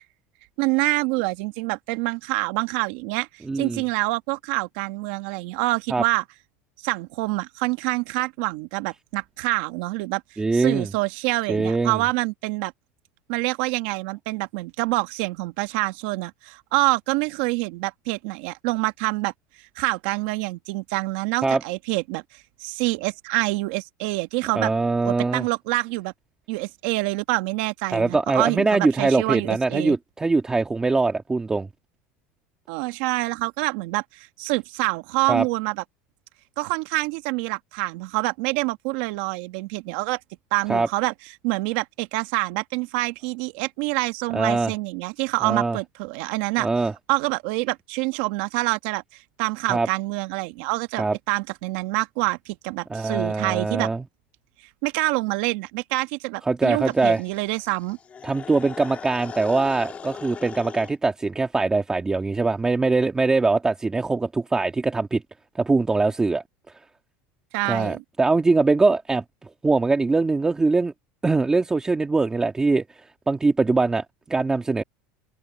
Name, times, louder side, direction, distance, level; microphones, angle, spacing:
voice 1, 0.6-3.3 3.5-6.2 6.8-10.2 10.5-12.7 13.3-19.3 19.7-24.7 25.0-26.1 26.5-30.0 32.7-35.8 36.6-40.2 40.5-41.1 41.4-46.7 47.1-49.0 49.4-53.9 54.8-58.0 67.5-68.0, right 22 dB, 70° right, 1.5 m, -26 dB
voice 2, 3.5-3.8 5.9-6.0 10.4-10.9 11.5-12.0 21.4-21.6 24.5-25.4 27.9-31.7 35.3-35.4 40.7-40.9 44.3-44.7 45.4-45.8 46.6-46.9 49.7-49.9 51.0-51.1 52.9-54.0 56.5-57.2 58.2-65.2 65.5-66.4 67.7-69.2 69.6-70.9 71.2-72.8 73.3-74.8, right 3 dB, 10° right, 1.6 m, -22 dB
sound 1, 56.8-61.0, left 6 dB, 25° left, 2.0 m, -39 dB
supercardioid pair, 135°, 5 cm